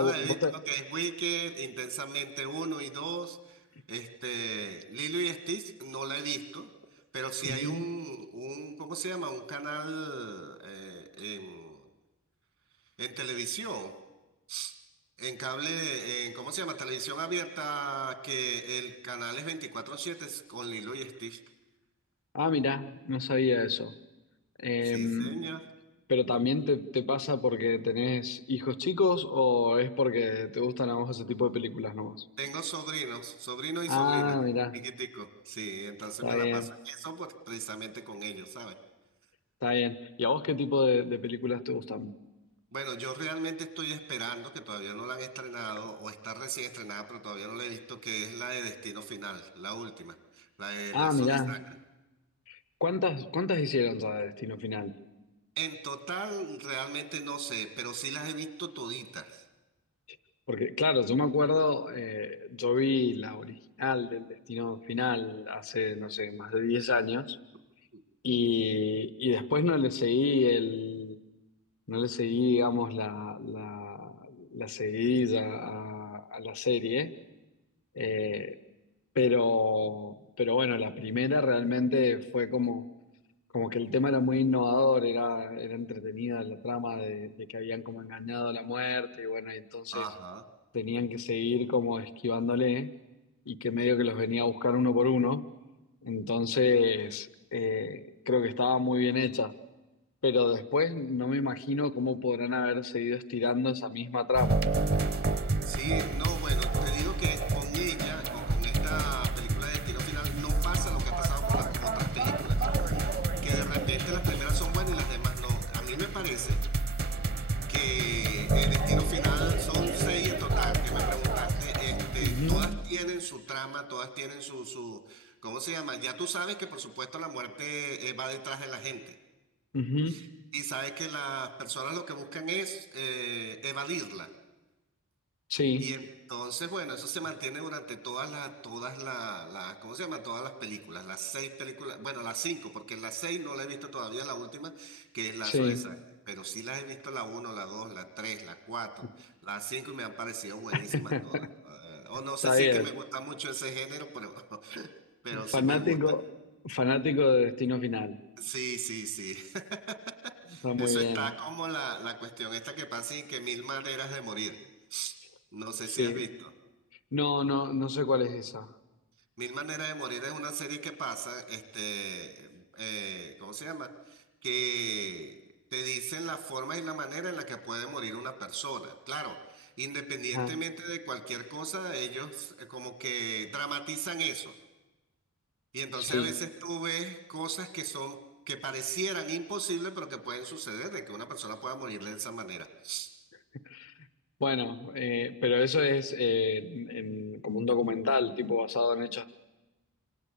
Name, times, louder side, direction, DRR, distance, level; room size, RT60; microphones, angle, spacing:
voice 1, 0.0-3.6 3.9-6.7 7.1-11.8 13.0-13.9 14.5-14.7 15.2-21.4 24.9-25.6 32.4-34.3 34.7-38.7 42.7-51.6 55.6-59.4 66.8-66.9 67.9-68.0 89.9-90.4 105.6-116.6 117.7-129.1 130.1-130.3 130.5-134.3 135.8-136.0 136.3-146.0 146.3-154.9 155.2-156.0 158.4-160.0 160.5-164.6 164.9-165.1 165.5-166.5 169.4-175.4 175.7-184.5 185.7-188.2 188.5-193.1, right 5 dB, 65° right, 8 dB, 1.9 m, -36 dB
voice 2, 7.4-7.9 22.3-23.9 24.6-25.4 26.1-32.1 33.9-34.7 36.2-36.7 39.6-42.1 50.9-51.5 52.8-55.0 60.5-67.4 68.2-71.2 71.9-77.1 78.0-78.5 79.1-82.8 83.5-90.1 90.7-92.9 93.5-95.4 96.0-97.3 97.5-99.5 100.2-104.6 122.2-122.7 129.7-130.2 135.5-135.9 145.4-145.8 150.7-151.4 152.4-152.9 155.3-156.2 156.6-158.2 160.6-161.3 165.9-166.2 167.1-168.7 180.3-180.5 186.0-186.3 193.7-193.9 194.4-199.2, left 4 dB, 75° left, 15 dB, 0.9 m, -28 dB
sound 1, 104.3-122.7, right 2 dB, 45° right, 1.0 m, -29 dB
27.0 x 26.0 x 8.4 m, 1.1 s
head